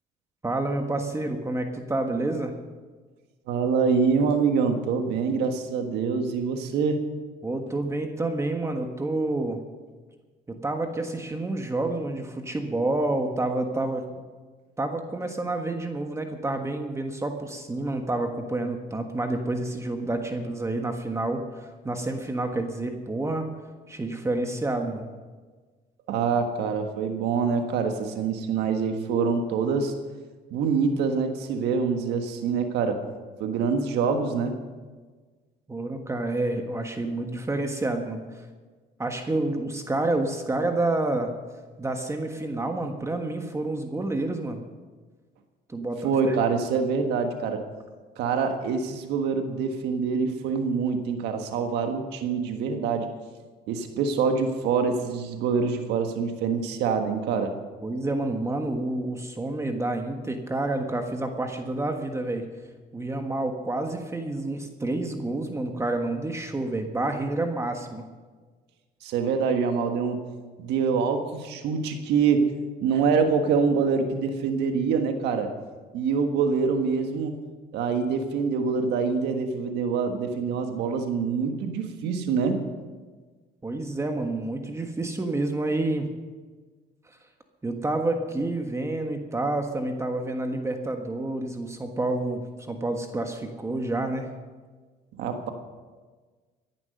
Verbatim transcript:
Fala, meu parceiro, como é que tu tá, beleza? Fala aí, meu amigão. Tô bem, graças a Deus. E você? Pô, tô bem também, mano. Eu tô. Eu tava aqui assistindo uns jogos, mano, de futebol. Tava, tava, tava começando a ver de novo, né? Que eu tava bem vendo só por cima, não tava acompanhando tanto. Mas depois desse jogo da Champions aí, na final, na semifinal, quer dizer, porra, achei diferenciado, mano. Ah, cara, foi bom, né, cara? Essas semifinais aí foram todas bonitas, né, de se ver, vamos dizer assim, né, cara? Foi grandes jogos, né? Foram, cara, é, eu achei muito diferenciado, mano. Acho que o- os caras, os cara da, da semifinal, mano, pra mim foram os goleiros, mano. Tu bota Foi, fé. cara, isso é verdade, cara. Cara, esses goleiros defenderem foi muito, hein, cara? Salvaram o time de verdade. Esse pessoal de fora, esses goleiros de fora são diferenciados, hein, cara? Pois é, mano. Mano, o, o Sommer da Inter, cara, o cara fez a partida da vida, velho. O Yamal quase fez uns três gols, mano. O cara não deixou, velho. Barreira máxima. Isso é verdade, Jamal deu, um, deu alto chute que não era qualquer um goleiro que defenderia, né, cara? E o goleiro mesmo aí defendeu, o goleiro da Inter defendeu, a- defendeu umas bolas muito difícil, né? Pois é, mano. Muito difícil mesmo. Aí eu tava aqui vendo e tal. Também tava vendo a Libertadores. O São Paulo, São Paulo se classificou já, né? Rapaz,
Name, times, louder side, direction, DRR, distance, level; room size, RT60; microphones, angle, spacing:
voice 1, 0.4-2.5 7.4-9.6 10.5-14.0 14.8-23.5 23.9-25.1 35.7-38.4 39.0-41.3 41.8-44.6 45.7-46.4 57.8-62.4 62.9-68.0 83.6-86.1 87.6-94.3, right 2 dB, 15° right, 5 dB, 1.4 m, -29 dB
voice 2, 3.5-7.0 26.1-29.9 30.5-33.0 33.4-34.5 46.0-47.6 48.2-53.1 53.7-57.5 69.0-70.2 70.6-72.5 72.8-75.5 75.9-77.3 77.7-82.6 95.2-95.5, right 5 dB, 85° right, 5 dB, 1.6 m, -25 dB
15.0 x 11.0 x 6.6 m, 1.4 s
cardioid pair, 110°, 17 cm